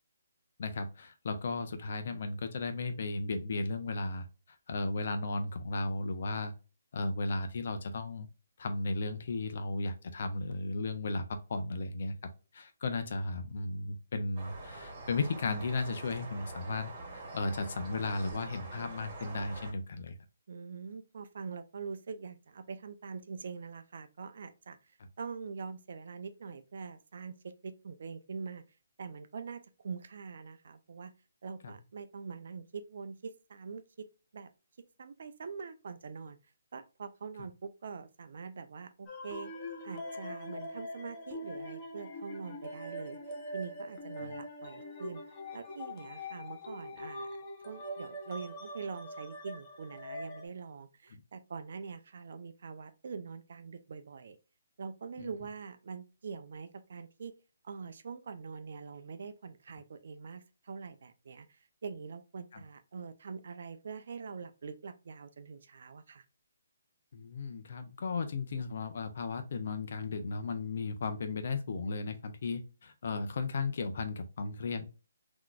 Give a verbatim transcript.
นะครับแล้วก็สุดท้ายเนี่ยมันก็จะได้ไม่ไปเบียดเบียนเรื่องเวลาเอ่อเวลานอนของเราหรือว่าเอ่อเวลาที่เราจะต้องทำในเรื่องที่เราอยากจะทำหรือเรื่องเวลาพักผ่อนอะไรอย่างเงี้ยครับก็น่าจะอืมเป็นเป็นวิธีการที่น่าจะช่วยให้คุณสามารถเอ่อจัดสรรเวลาหรือว่าเห็นภาพมากขึ้นได้เช่นเดียวกันเลยครับอืมพอฟังแล้วก็รู้สึกอยากจะเอาไปทำตามจริงๆนั่นแหละค่ะก็อาจจะครับต้องยอมเสียเวลานิดหน่อยเพื่อสร้างเช็กลิสต์ของตัวเองขึ้นมาแต่มันก็น่าจะคุ้มค่านะคะเพราะว่าเราก็ครับไม่ต้องมานั่งคิดวนคิดซ้ำคิดแบบคิดซ้ำไปซ้ำมาก่อนจะนอนก็พอเข้านอนปุ๊ครับบก็สามารถแบบว่าโอเคอาจจะเหมือนทำสมาธิหรืออะไรเพื่อเข้านอนไปได้เลยทีนี้ก็อาจจะนอนหลับไวขึ้น แล้วที่อย่างเงี้ยค่ะเมื่อก่อนอ่าช่วงเดี๋ยวเรายังต้องไปลองใช้วิธีของคุณอะนะยังไม่ได้ลองอืมแต่ก่อนหน้าเนี้ยค่ะเรามีภาวะตื่นนอนกลางดึกบ่อยๆเราก็ไม่อือฮึรู้ว่ามันเกี่ยวไหมกับการที่เอ่อช่วงก่อนนอนเนี่ยเราไม่ได้ผ่อนคลายตัวเองมากสักเท่าไรแบบเนี้ยอย่างงี้เราควรจะครับ เอ่อทำอะไรเพื่อให้เราหลับลึกหลับยาวจนถึงเช้าอะค่ะอืมครับก็จริงๆสำหรับเอ่อภาวะตื่นนอนกลางดึกเนาะมันมีความเป็นไปได้สูงเลยนะครับที่เอ่อค่อนข้างเกี่ยวพันกับความเครียด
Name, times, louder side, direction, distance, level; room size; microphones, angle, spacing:
voice 1, 0.6-4.3 4.7-6.5 6.9-8.3 8.6-12.1 12.5-20.2 31.6-31.7 44.2-44.4 51.1-51.2 55.2-55.3 62.5-62.6 67.1-74.9, left 3 dB, 60° left, 0.7 m, -35 dB
sound 1, 14.4-19.7, right 2 dB, 35° right, 1.8 m, -45 dB
voice 2, 20.5-28.6 29.0-31.1 31.4-33.8 34.3-34.5 34.8-36.4 36.7-39.5 39.8-43.2 43.5-45.2 45.5-54.4 54.8-57.3 57.6-66.2, right 5 dB, 60° right, 0.6 m, -44 dB
sound 2, 39.1-50.5, left 1 dB, 30° left, 0.8 m, -43 dB
3.8 x 3.0 x 2.4 m
hypercardioid pair, 155°, 0 cm